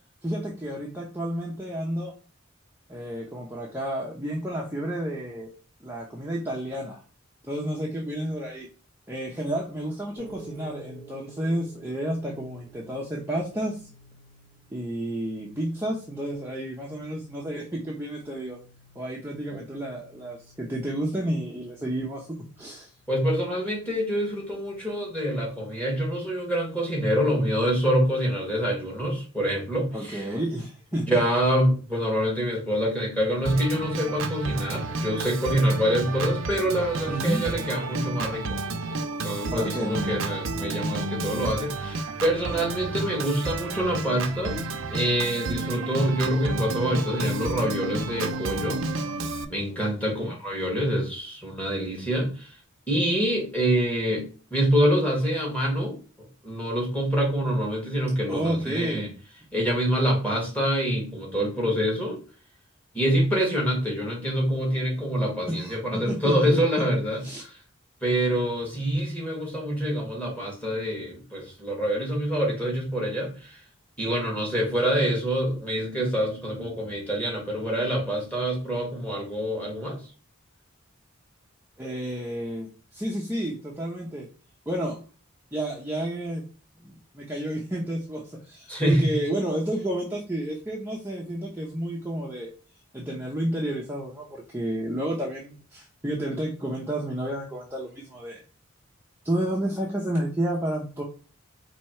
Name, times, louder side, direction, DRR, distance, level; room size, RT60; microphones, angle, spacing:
voice 1, 0.2-2.1 2.9-5.5 5.8-7.0 7.4-8.7 9.1-13.9 14.7-18.6 18.9-22.9 29.9-31.2 37.1-37.4 39.5-40.2 50.0-50.3 58.3-59.0 65.5-66.8 67.2-67.4 81.8-84.3 84.7-85.0 85.5-86.4 86.8-92.5 92.9-98.4 99.2-101.0, right 1 dB, 10° right, -3 dB, 0.7 m, -31 dB
sound 1, 10.2-26.0, right 2 dB, 30° left, 1.9 m, -53 dB
voice 2, 23.1-30.2 31.1-38.6 39.2-44.6 44.9-48.8 49.5-52.6 52.9-56.0 56.4-59.1 59.5-62.2 62.9-67.6 68.0-73.6 74.0-80.0 88.7-89.1, equal, 5° left, -2 dB, 1.6 m, -26 dB
Organ, 33.5-49.5, right 3 dB, 65° right, 0.6 m, -31 dB
4.3 x 2.8 x 4.3 m, 0.37 s
head